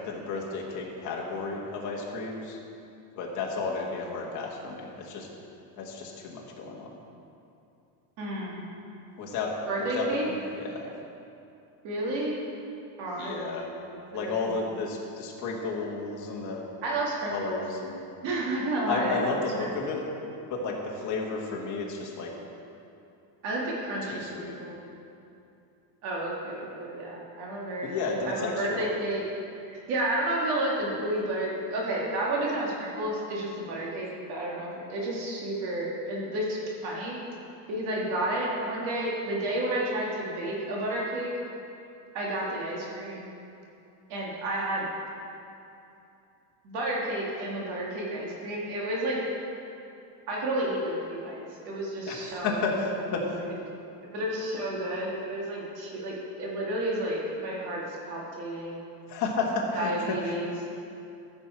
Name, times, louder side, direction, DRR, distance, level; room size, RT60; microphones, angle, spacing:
voice 1, 0.1-2.6 3.2-5.3 5.8-7.0 9.2-9.5 9.8-10.9 13.2-13.6 14.1-16.6 17.3-18.0 18.9-20.0 20.5-22.3 24.1-24.6 27.8-28.9 52.1-53.2 59.1-60.3, left 4 dB, 40° left, -2 dB, 1.6 m, -32 dB
voice 2, 8.2-8.6 9.6-10.3 11.8-12.3 13.0-14.6 16.8-17.6 18.2-19.4 19.8-19.9 23.4-24.8 26.0-29.2 29.6-37.2 37.7-41.3 42.1-43.3 44.1-44.9 46.6-49.2 50.3-52.6 54.0-58.8 59.8-60.5, right 1 dB, 55° right, -4 dB, 2.0 m, -31 dB
14.0 x 6.0 x 4.4 m, 2.7 s
cardioid pair, 160°, 47 cm